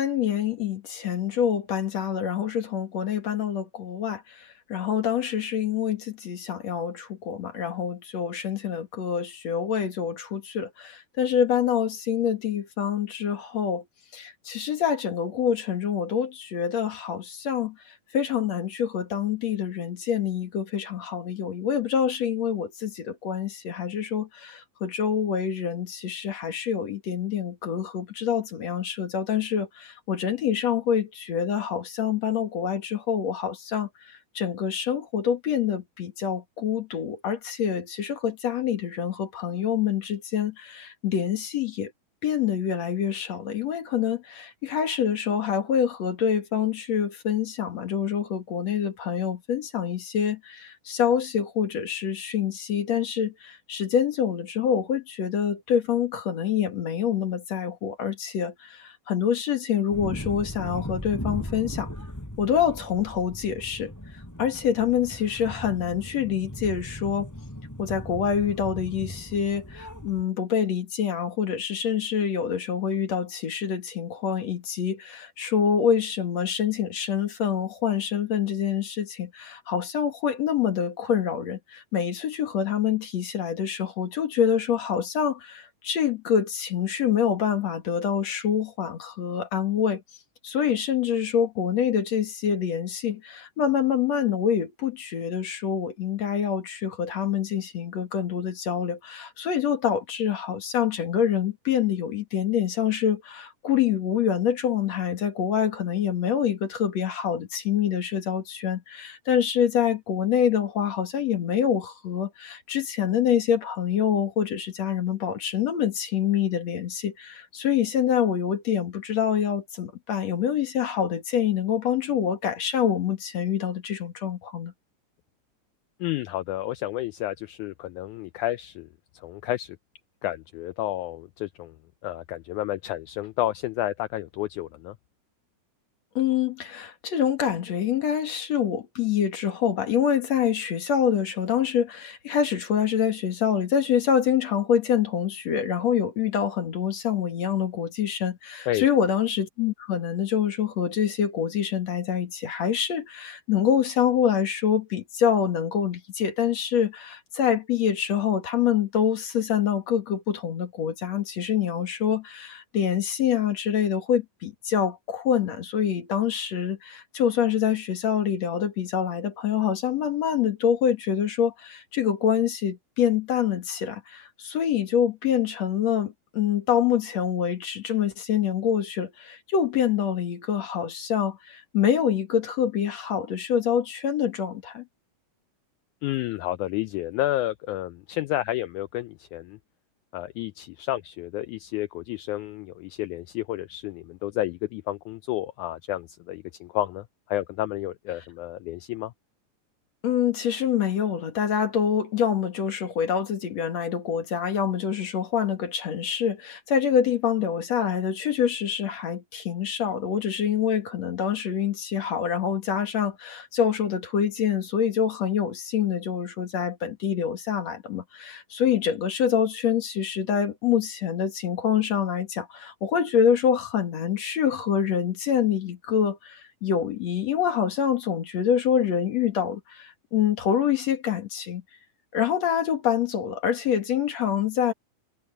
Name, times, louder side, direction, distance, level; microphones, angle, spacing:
voice 1, 0.0-13.8 14.1-17.8 18.1-41.9 42.2-61.9 62.4-63.9 64.4-67.3 67.8-90.0 90.4-124.7 136.1-184.8 200.0-231.6 232.1-234.7, left 8 dB, 55° left, 3.0 m, -26 dB
sound 1, 59.9-70.2, equal, 5° left, 6.1 m, -38 dB
voice 2, 126.0-128.9 129.1-129.8 130.2-131.7 132.0-135.0 148.7-148.9 186.0-189.6 190.1-199.1, left 15 dB, 80° left, 1.8 m, -30 dB
omnidirectional pair, 3.9 m